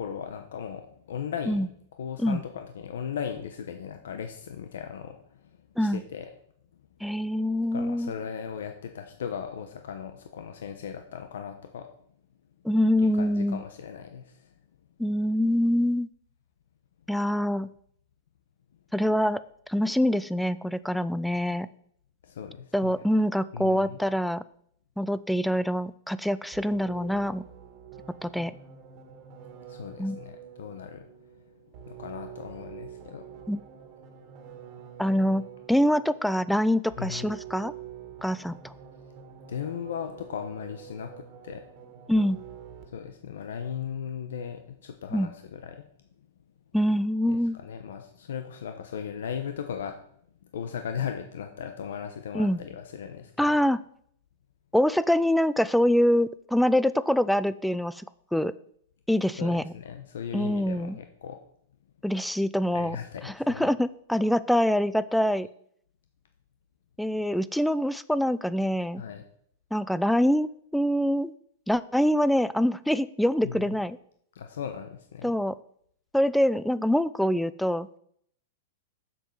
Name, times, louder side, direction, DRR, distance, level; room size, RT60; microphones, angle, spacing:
voice 1, 0.0-1.7 2.0-6.3 7.7-11.9 13.0-14.5 22.2-23.1 23.5-24.0 29.6-31.1 31.9-33.3 37.0-37.3 39.5-41.6 42.9-45.8 47.3-50.0 50.5-53.5 59.4-61.4 62.7-63.7 69.0-69.2 73.4-73.8 74.3-75.3, left 7 dB, 85° left, 6 dB, 0.9 m, -37 dB
voice 2, 7.0-8.1 12.6-13.6 15.0-16.1 17.1-17.7 18.9-19.4 19.7-21.7 22.7-24.4 25.0-27.4 28.2-28.5 30.0-30.2 33.5-33.6 35.0-37.7 38.2-38.7 42.1-42.4 45.1-45.3 46.7-47.6 52.3-52.6 53.4-53.8 54.7-58.1 58.3-58.5 59.1-59.6 60.3-61.0 62.0-63.0 63.2-65.5 67.0-69.0 69.7-71.3 71.7-74.0 75.2-75.6 76.1-77.9, equal, ahead, 16 dB, 0.3 m, -25 dB
sound 1, 26.5-43.2, right 9 dB, 35° right, 1.7 m, -46 dB
7.5 x 7.2 x 5.5 m, 0.67 s
supercardioid pair, 155°, 0 cm